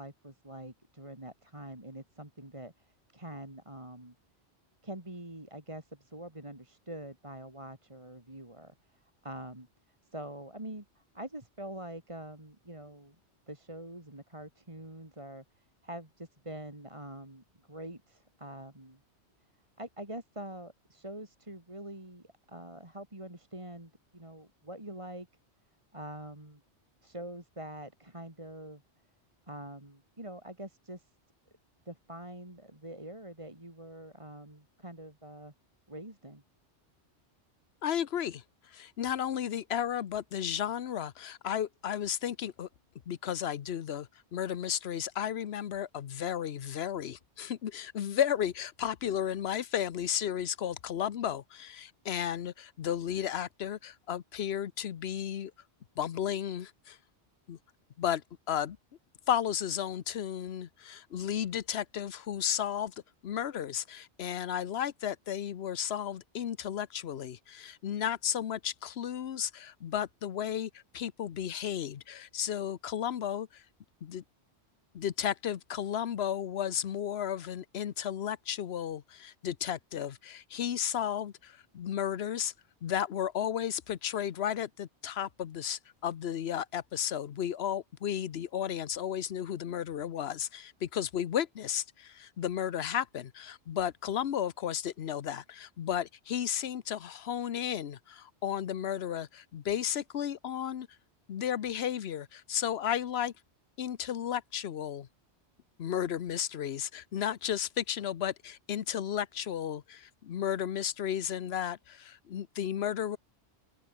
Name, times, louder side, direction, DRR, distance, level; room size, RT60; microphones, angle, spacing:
voice 1, 0.0-4.2 4.8-9.7 10.1-13.2 13.5-19.0 19.8-25.3 25.9-26.6 27.0-28.8 29.5-31.1 31.9-35.5 35.9-36.4, right 1 dB, 25° right, 3.6 m, -45 dB
voice 2, 37.8-42.7 43.1-55.5 56.0-57.0 57.5-57.6 58.0-58.2 58.5-58.8 59.3-62.9 63.2-73.6 74.0-74.2 74.9-82.5 82.8-100.9 101.3-103.3 103.8-105.1 105.8-113.2, left 9 dB, 65° left, 1.1 m, -33 dB
open air
omnidirectional pair, 1.2 m